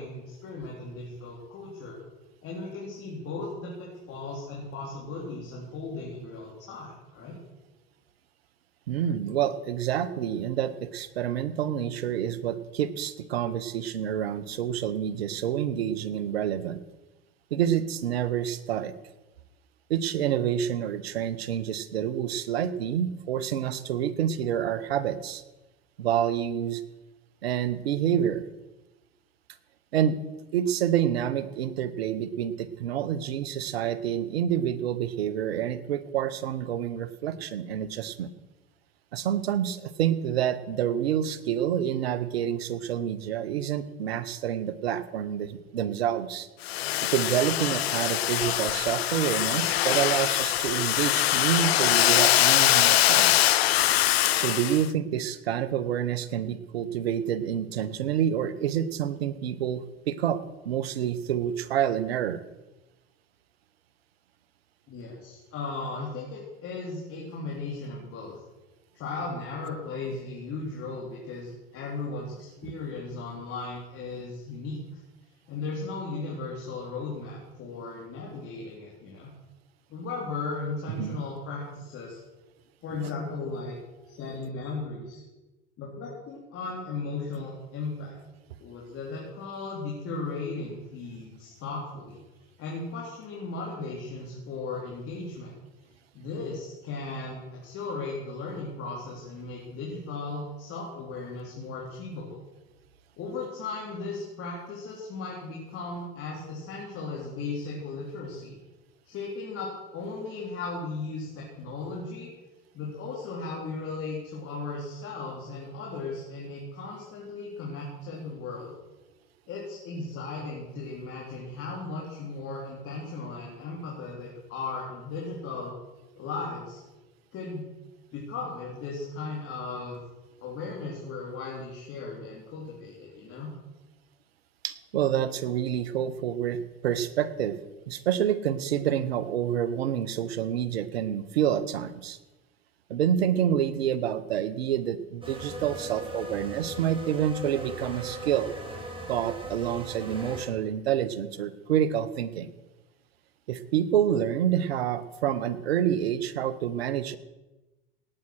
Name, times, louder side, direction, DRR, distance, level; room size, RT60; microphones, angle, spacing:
voice 1, 0.0-2.0 2.4-7.4 64.9-68.4 68.9-75.0 75.5-79.3 79.9-82.2 82.8-83.8 84.1-85.2 85.8-88.2 88.6-92.2 92.6-95.5 96.1-102.4 103.2-108.6 109.0-112.3 112.7-118.7 119.5-125.7 126.1-126.8 127.3-127.6 128.1-130.0 130.4-133.5, left 3 dB, 50° left, -4 dB, 4.1 m, -36 dB
voice 2, 8.9-16.8 17.5-18.9 19.9-25.4 26.0-26.8 27.4-28.4 29.9-30.2 30.5-38.3 39.1-46.5 47.1-53.5 54.4-62.4 72.6-72.7 81.0-81.2 134.6-137.6 137.9-142.2 142.9-148.5 149.0-152.5 153.5-157.2, right 10 dB, 85° right, 15 dB, 1.0 m, -28 dB
Domestic sounds home sounds, 46.6-54.9, left 14 dB, 85° left, 0.5 m, -23 dB
sound 1, 145.2-150.5, right 2 dB, 15° right, 4.8 m, -39 dB
18.0 x 8.9 x 6.4 m, 1.1 s
hypercardioid pair, 80°, 30 cm